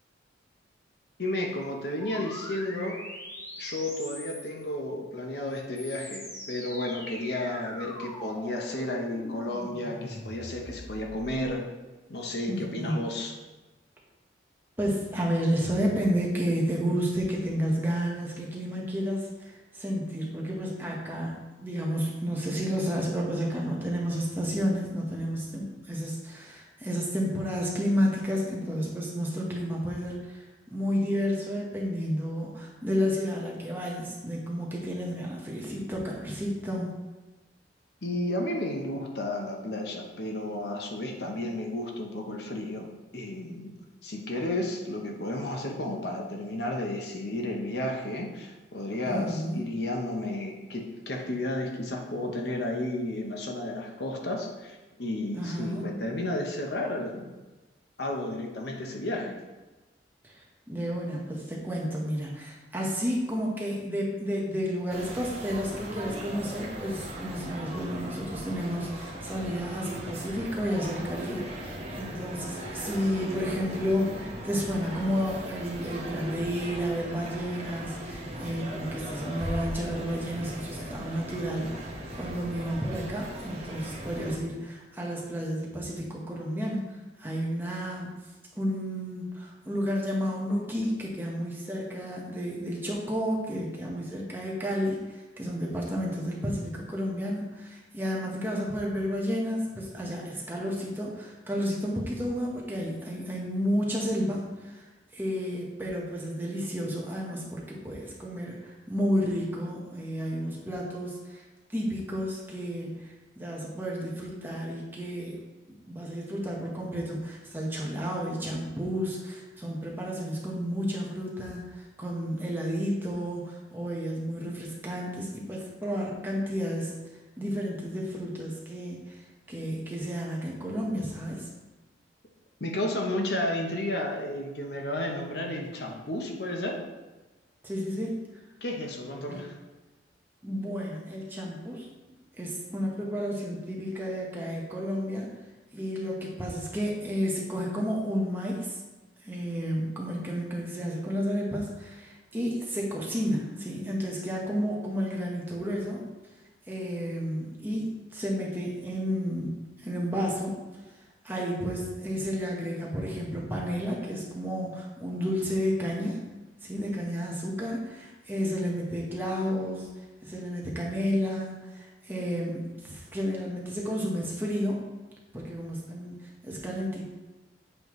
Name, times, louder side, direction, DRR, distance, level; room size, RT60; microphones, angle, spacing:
voice 1, 1.2-3.0 3.6-11.7 12.1-13.3 38.0-43.7 44.0-57.3 58.0-59.4 132.6-136.8 138.6-139.6, left 1 dB, 65° left, 2 dB, 0.9 m, -32 dB
sound 1, 2.0-4.7 5.5-11.5, equal, 15° left, 1.0 m, -42 dB
voice 2, 12.5-13.1 14.8-36.9 49.1-49.6 55.3-55.8 60.2-86.8 87.2-88.1 88.5-104.9 105.1-111.4 111.7-115.4 115.9-126.9 127.4-131.5 137.6-138.2 139.3-139.4 140.4-141.9 142.4-145.3 145.7-148.8 149.2-156.0 156.7-159.5 159.8-160.5 161.2-166.2 166.6-169.9 170.2-174.8 175.3-176.2 176.4-177.1, equal, 10° right, -3 dB, 1.2 m, -31 dB
sound 2, 64.9-84.4, right 1 dB, 35° right, 1.2 m, -38 dB
8.0 x 5.5 x 3.1 m, 1.2 s
head